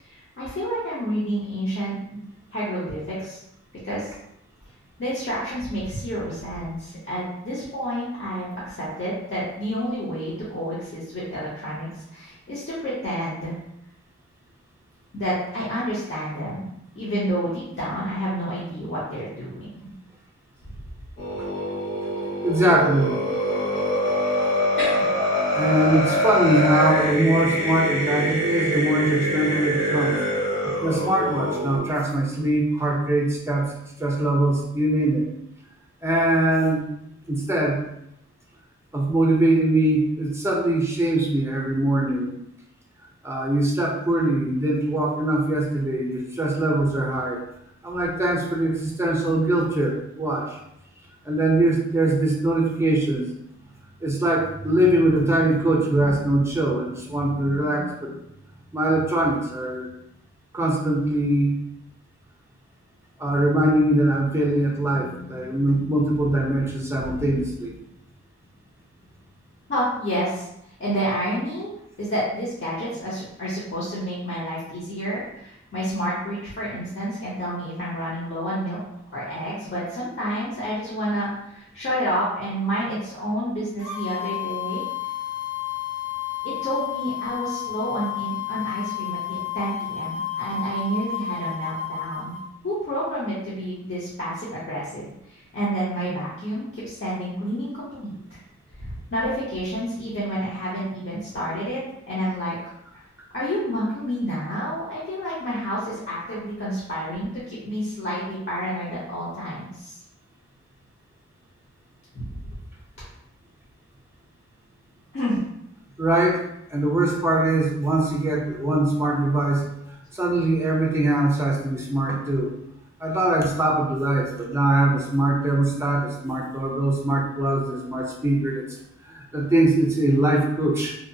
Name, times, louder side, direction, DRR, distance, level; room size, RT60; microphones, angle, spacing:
voice 1, 0.0-2.0 2.5-3.4 3.8-4.1 5.0-13.6 15.1-16.7 16.9-19.9 24.8-25.1 69.7-70.5 70.8-71.7 72.0-78.8 79.1-84.8 86.4-92.4 92.6-98.4 98.8-101.8 102.1-103.0 103.3-110.0 112.1-112.3 115.1-115.4, equal, 45° left, -10 dB, 0.8 m, -29 dB
sound 1, 21.2-31.8, equal, 60° left, 1.4 m, -24 dB
voice 2, 22.4-23.1 25.5-30.2 30.8-33.7 34.0-35.2 36.0-36.9 37.3-37.8 38.9-42.4 43.2-47.4 47.8-50.6 51.2-53.2 54.0-58.1 58.7-59.9 60.5-61.5 63.2-67.8 116.0-116.4 116.7-119.7 120.1-122.5 123.0-128.8 129.0-131.0, right 1 dB, 10° right, -2 dB, 0.6 m, -22 dB
sound 2, 83.8-92.4, left 10 dB, 85° left, 0.9 m, -31 dB
2.7 x 2.0 x 2.6 m, 0.80 s
wide cardioid pair, 85°, 29 cm